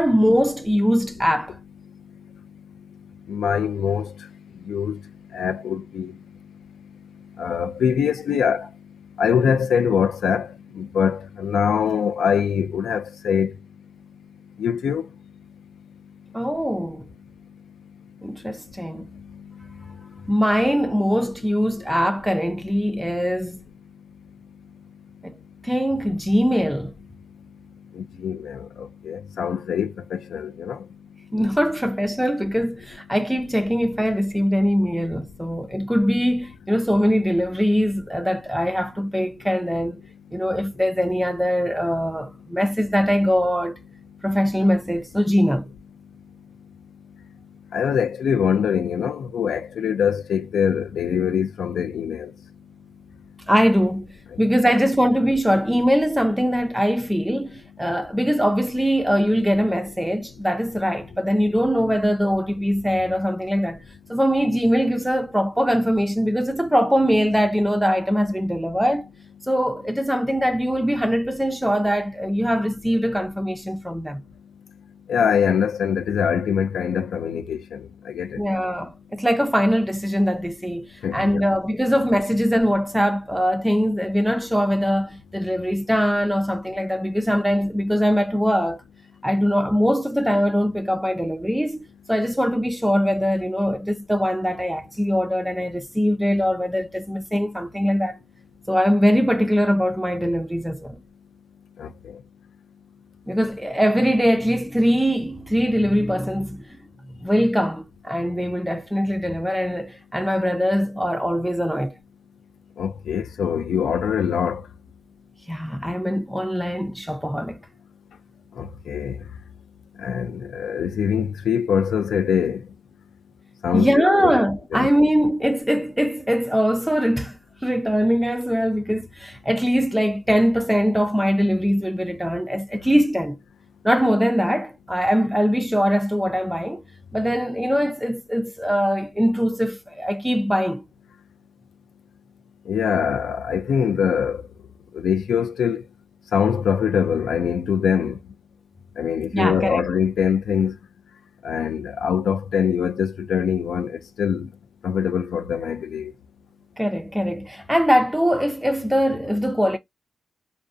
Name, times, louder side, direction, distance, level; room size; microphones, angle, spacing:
voice 1, 0.0-1.6 16.3-17.0 18.2-19.1 20.3-23.6 25.2-25.4 25.6-26.9 31.3-40.0 40.3-43.8 44.2-45.7 53.5-54.1 54.4-63.8 64.1-69.1 69.5-74.2 78.4-88.8 89.2-98.2 98.7-101.0 103.3-106.6 107.2-112.0 115.5-117.6 123.7-133.4 133.8-136.8 137.1-140.9 149.3-149.8 156.8-159.8, equal, 5° right, 0.4 m, -22 dB
voice 2, 3.3-4.1 4.7-5.0 5.3-6.1 7.4-8.7 9.2-10.5 10.8-13.5 14.6-15.1 28.2-28.6 29.1-30.8 47.7-52.3 75.1-77.6 78.1-78.4 81.0-81.5 101.8-101.9 112.8-114.6 118.6-119.1 120.0-122.6 123.6-124.4 124.7-124.9 142.7-144.4 145.0-145.8 146.3-148.2 149.0-150.7 151.4-153.9 154.2-154.5 154.8-156.1, left 7 dB, 80° left, 0.3 m, -23 dB
2.5 x 2.0 x 2.5 m
cardioid pair, 75°, 0 cm